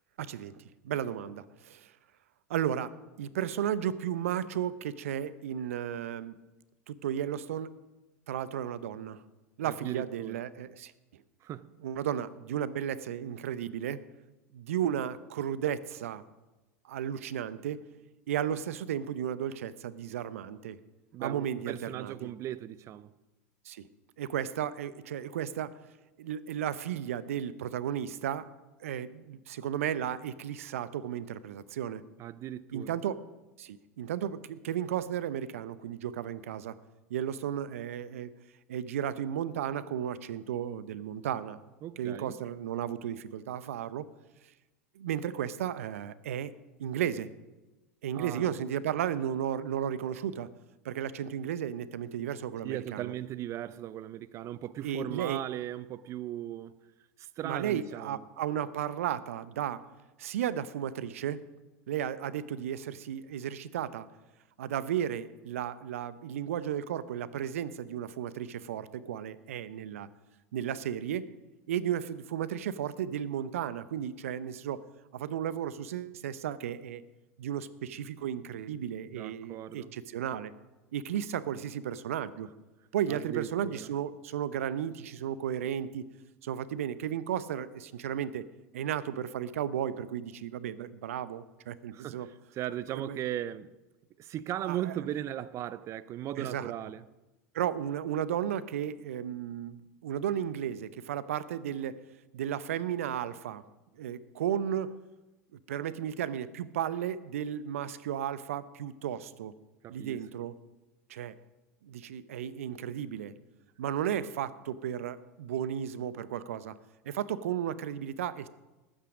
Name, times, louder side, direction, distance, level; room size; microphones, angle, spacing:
voice 1, 0.2-1.9 2.5-6.4 6.9-7.7 8.3-9.2 9.6-10.9 11.8-14.0 14.5-16.2 16.8-17.8 18.3-20.8 21.2-22.3 23.6-23.8 24.2-25.7 26.2-28.4 28.8-32.0 32.7-33.2 33.6-36.7 37.1-38.3 38.7-41.6 42.0-44.1 45.0-46.5 46.8-47.3 48.0-50.5 50.8-53.1 54.8-55.4 57.4-59.8 60.2-61.4 61.9-64.1 64.6-70.1 70.5-71.3 71.7-74.8 75.1-77.0 77.4-80.5 80.9-82.5 82.9-86.1 86.4-88.4 88.7-92.3 92.9-93.2 94.7-94.9 96.4-96.7 97.5-102.0 102.3-103.6 104.0-104.9 105.7-109.5 109.9-110.5 111.1-111.3 111.8-113.3 113.8-116.7 117.0-118.5, right 10 dB, 70° right, 0.8 m, -34 dB
voice 2, 9.6-10.4 11.4-11.7 21.1-23.1 32.2-33.0 41.8-42.4 48.1-48.5 52.6-56.8 57.2-58.2 79.1-79.9 83.1-83.9 91.9-93.7 94.2-97.0 109.8-110.2, right 12 dB, 40° right, 0.7 m, -38 dB
19.5 x 8.9 x 5.1 m
figure-of-eight pair, 85°, 8 cm